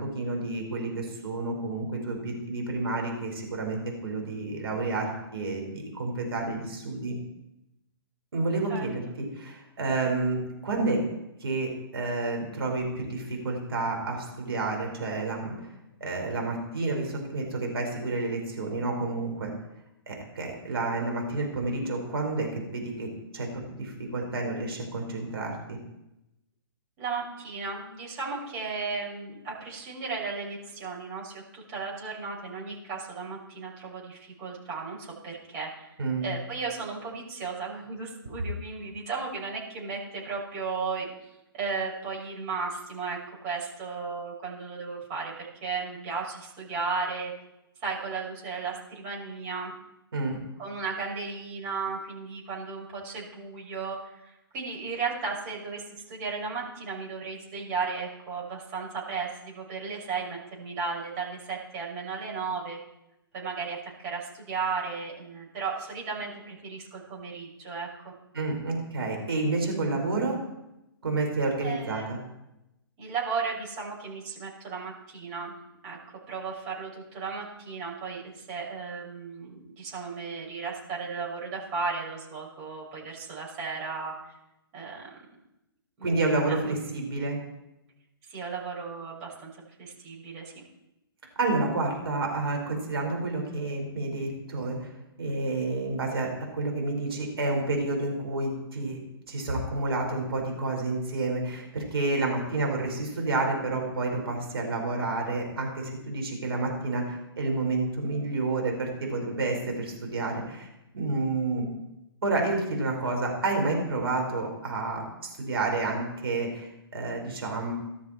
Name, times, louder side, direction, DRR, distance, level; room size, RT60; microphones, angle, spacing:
voice 1, 0.0-7.2 8.3-11.0 11.4-15.7 16.0-19.5 20.1-25.8 36.0-36.3 50.1-50.4 68.3-70.4 71.0-72.2 86.0-87.4 91.4-94.9 95.2-99.0 99.3-110.7 110.9-111.7 112.2-117.7, right 2 dB, 70° right, 1 dB, 4.9 m, -30 dB
voice 2, 27.0-41.1 41.5-47.3 47.8-49.7 50.6-62.8 63.3-68.1 71.6-72.1 73.0-75.5 75.8-84.1 84.7-85.1 86.0-86.1 86.5-87.0 88.3-89.5 89.8-90.6, right 4 dB, 35° right, -4 dB, 6.7 m, -35 dB
17.0 x 13.0 x 4.4 m, 0.91 s
figure-of-eight pair, 125°, 13 cm